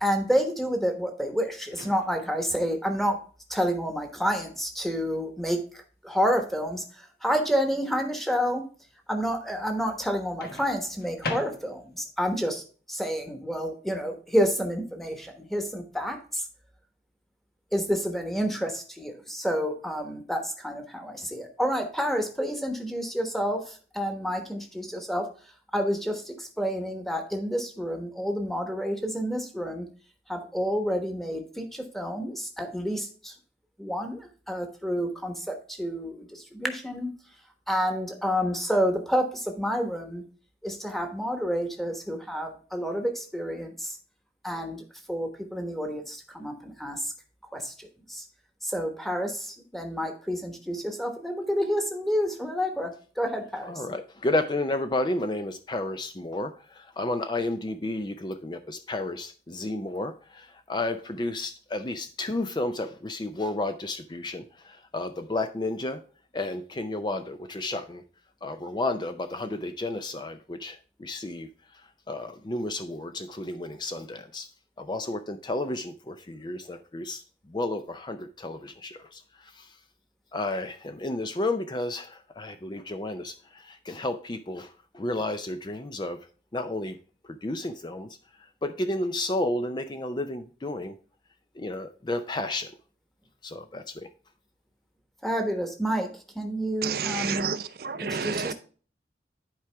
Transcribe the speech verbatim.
And they do with it what they wish. It's not like I say, I'm not telling all my clients to make horror films. Hi, Jenny. Hi, Michelle. I'm not, I'm not telling all my clients to make horror films. I'm just saying, well, you know, here's some information. Here's some facts. Is this of any interest to you? So um, that's kind of how I see it. All right, Paris, please introduce yourself, and Mike, introduce yourself. I was just explaining that in this room, all the moderators in this room have already made feature films, at least one, uh, through concept to distribution. And um, so the purpose of my room is to have moderators who have a lot of experience and for people in the audience to come up and ask questions. So Paris, then Mike, please introduce yourself, and then we're going to hear some news from Allegra. Go ahead, Paris. All right. Good afternoon, everybody. My name is Paris Moore. I'm on I M D B. You can look me up as Paris Z Moore. I've produced at least two films that received War Rod distribution, uh, The Black Ninja and Kinyarwanda, which was shot in uh, Rwanda about the Hundred-Day Genocide, which received uh, numerous awards, including winning Sundance. I've also worked in television for a few years, and I produced well over one hundred television shows. I am in this room because I believe Joanna's can help people realize their dreams of not only producing films, but getting them sold and making a living doing, you know, their passion. So that's me. Fabulous. Mike, can you um, introduce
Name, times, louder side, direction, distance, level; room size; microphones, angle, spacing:
voice 1, 0.0-3.2 3.5-6.8 7.2-8.6 9.1-12.6 12.9-16.4 17.7-25.3 25.7-29.9 30.3-33.3 33.8-37.1 37.7-40.2 40.6-44.0 44.4-47.1 47.5-48.2 48.6-53.7 95.2-96.1 96.3-97.5 98.0-98.5, equal, ahead, 1.2 m, -29 dB
Microwave oven, 1.7-2.4 4.4-4.6 10.4-12.0, left 2 dB, 55° left, 1.2 m, -38 dB
voice 2, 53.7-56.5 57.0-60.1 60.7-64.4 64.9-66.0 66.3-68.0 68.4-70.7 71.0-71.5 72.1-74.5 74.9-77.2 77.5-78.2 78.4-79.0 80.3-82.1 82.4-83.3 83.9-84.7 85.0-86.2 86.5-87.0 87.4-88.1 88.6-90.9 91.6-92.7 93.4-93.8, left 2 dB, 25° left, 0.4 m, -31 dB
voice 3, 96.8-98.5, right 6 dB, 60° right, 0.5 m, -30 dB
10.5 x 4.8 x 3.4 m
head